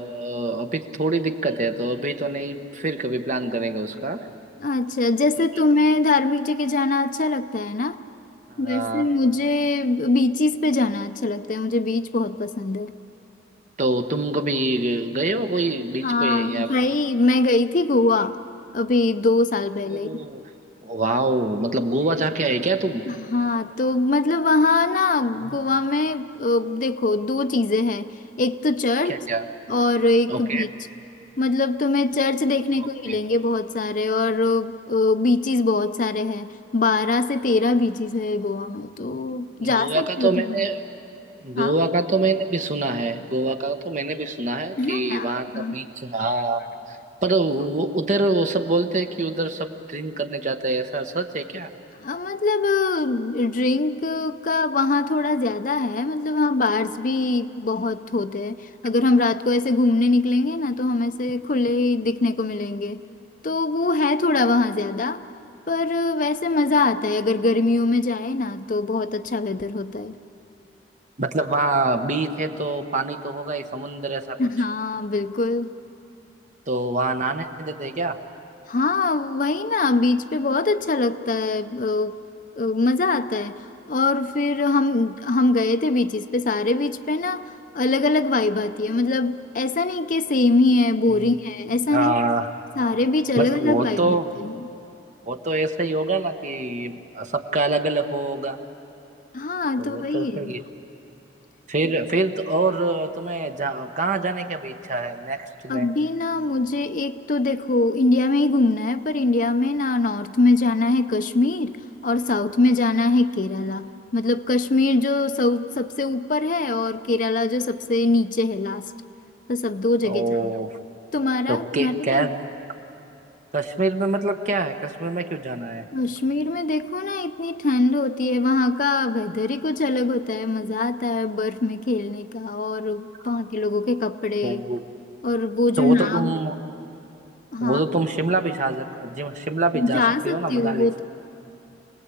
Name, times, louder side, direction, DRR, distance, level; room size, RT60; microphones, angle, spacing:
voice 1, 0.0-4.3 8.5-9.1 13.8-16.7 19.9-20.4 20.8-23.0 25.5-25.6 29.1-29.4 30.3-30.6 32.8-33.2 39.1-39.3 39.6-40.8 41.4-46.6 46.9-47.0 47.2-51.7 71.2-74.5 76.7-78.2 91.2-91.3 91.9-92.5 93.4-94.3 95.3-98.6 99.8-100.6 101.7-105.9 120.0-120.8 121.5-122.5 123.5-125.8 134.4-134.8 135.8-136.6 137.6-141.0, right 2 dB, 40° right, 7 dB, 1.1 m, -25 dB
voice 2, 4.6-8.0 8.6-12.9 16.0-18.4 18.7-20.2 23.1-28.1 28.4-29.2 29.7-30.7 31.4-40.7 41.6-41.8 44.8-45.8 52.0-58.6 58.8-63.0 63.4-65.2 65.7-70.2 74.4-75.7 78.7-82.2 82.6-83.6 83.9-92.2 92.8-94.5 99.3-100.6 105.7-118.8 119.5-120.5 121.1-122.3 125.9-134.6 135.2-136.3 137.5-137.8 139.7-141.0, left 3 dB, 45° left, 11 dB, 0.5 m, -22 dB
26.0 x 19.0 x 8.5 m, 3.0 s
head